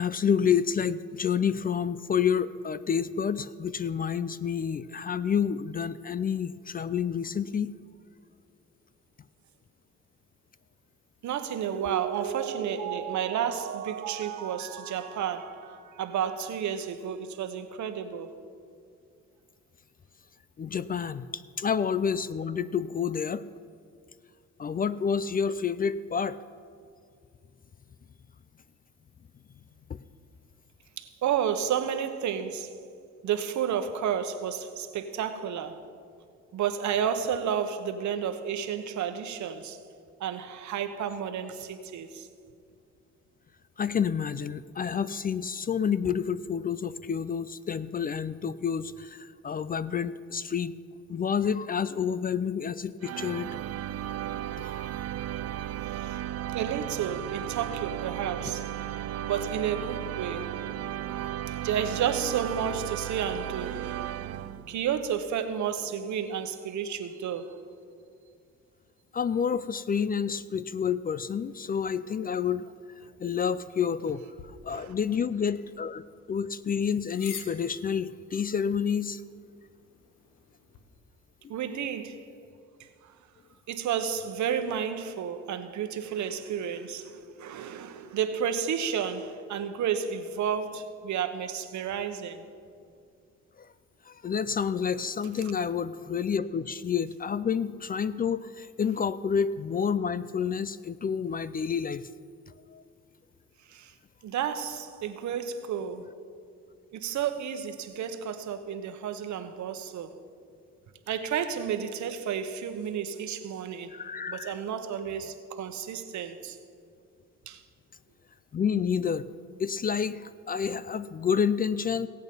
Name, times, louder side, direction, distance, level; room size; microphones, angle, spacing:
voice 1, 0.0-7.7 20.6-23.4 24.6-26.4 43.8-50.8 51.1-53.5 54.6-55.0 69.1-72.6 73.2-74.2 74.6-79.2 93.6-93.7 94.1-102.1 102.7-102.8 113.9-114.6 118.5-119.3 119.6-122.1, left 7 dB, 30° left, 0.4 m, -29 dB
voice 2, 11.2-18.4 31.0-32.8 33.2-35.8 36.5-39.8 40.2-42.3 55.9-56.2 56.5-58.7 59.2-60.5 61.6-64.0 64.7-67.6 74.7-74.9 81.5-82.3 82.8-83.1 83.7-92.4 103.7-103.9 104.2-106.1 106.9-110.2 111.1-113.9 114.3-116.6 117.5-117.6, right 8 dB, 70° right, 1.1 m, -31 dB
Mallet percussion, 11.5-16.5, right 9 dB, 90° right, 0.7 m, -38 dB
sound 1, 53.0-65.0, right 12 dB, 55° right, 0.5 m, -35 dB
sound 2, 74.3-80.8, left 7 dB, 85° left, 1.2 m, -49 dB
17.5 x 8.1 x 5.4 m
cardioid pair, 90°, 30 cm